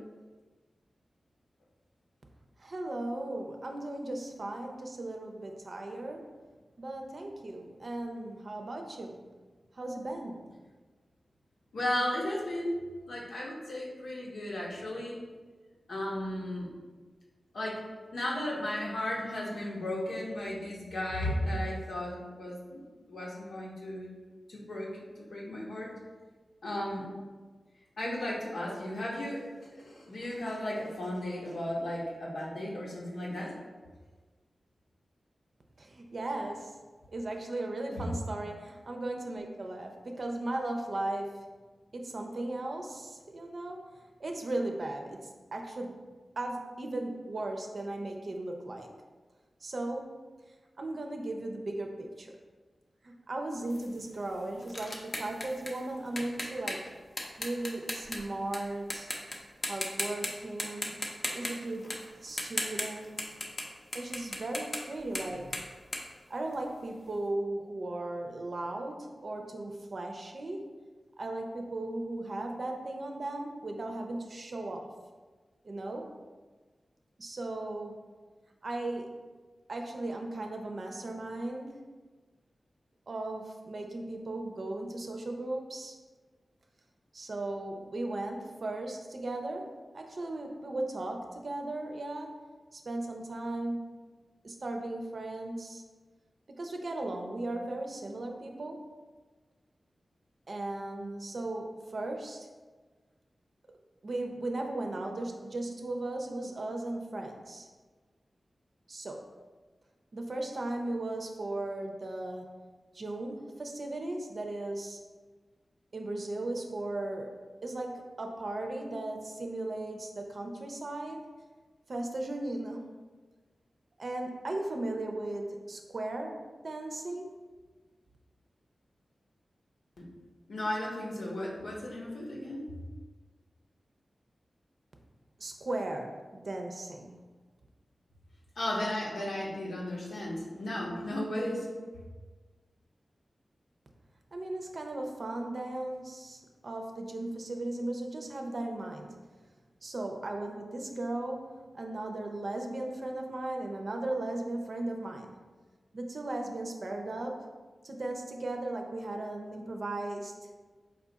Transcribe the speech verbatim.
Hello, I'm doing just fine, just a little bit tired, but thank you. And how about you? How's it been? Well, it has been like I would say pretty good actually. Um, like now that my heart has been broken by this guy that I thought was wasn't going to to break to break my heart. Um, I would like to ask you: Have you do you have like a fun date about like a bad date or something like that? Yes, it's actually a really fun story. I'm going to make you laugh because my love life, it's something else, you know? It's really bad. It's actually as even worse than I make it look like. So, I'm gonna give you the bigger picture. I was into this girl, and she's like the type of woman I'm into, like really smart, hardworking, is a good student, and she's very pretty. Like I don't like people who are loud or too flashy. I like people who have that thing on them without having to show off, you know? So I actually I'm kind of a mastermind of making people go into social groups. So we went first together. Actually, we, we would talk together, yeah, spend some time, start being friends, because we get along. We are very similar people. And so, first, we, we never went out, there's just two of us, it was us and friends. So, the first time it was for the June festivities, that is in Brazil is for it's like a party that simulates the countryside, Festa Junina. And are you familiar with square dancing? No, I don't think so. What what's the name of it again? Square dancing. Oh, then I then I did understand. No, no, what is? I mean, it's kind of a fun dance of the June festivities in Brazil. Just have that in mind. So I went with this girl, another lesbian friend of mine, and another lesbian friend of mine. The two lesbians paired up to dance together, like we had an improvised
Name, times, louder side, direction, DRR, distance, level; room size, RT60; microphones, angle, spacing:
voice 1, 2.6-6.3 6.8-9.3 9.7-10.5 35.8-36.8 37.1-41.5 41.9-43.9 44.2-46.1 46.4-48.9 49.6-50.2 50.8-52.3 53.0-56.9 57.4-59.1 59.6-61.0 61.3-63.3 63.9-65.6 66.3-70.7 71.2-74.9 75.6-76.1 77.2-78.0 78.6-79.2 79.7-81.9 83.1-85.9 87.1-92.4 92.7-93.9 94.4-95.8 96.5-98.9 100.5-102.5 104.0-107.7 108.9-109.3 110.1-112.6 112.9-115.0 115.9-121.3 121.9-122.9 124.0-127.3 135.4-137.2 144.3-149.3 149.8-155.4 155.9-157.5 157.8-160.5, right 2 dB, 55° right, 3 dB, 0.5 m, -37 dB
voice 2, 11.7-12.8 13.1-15.2 15.9-16.7 17.5-17.8 18.1-22.8 23.1-24.1 24.5-24.9 25.2-25.9 26.6-27.1 28.0-29.4 29.7-33.6 37.9-38.1 130.0-130.1 130.5-132.7 138.6-141.7, left 1 dB, 85° left, -4 dB, 1.0 m, -35 dB
sound 1, 53.7-58.6 58.9-59.4 59.6-60.3 60.6-63.7 63.9-66.9, left 1 dB, 40° left, 0.6 m, -37 dB
4.8 x 2.4 x 3.9 m, 1.4 s
wide cardioid pair, 100°, 0 cm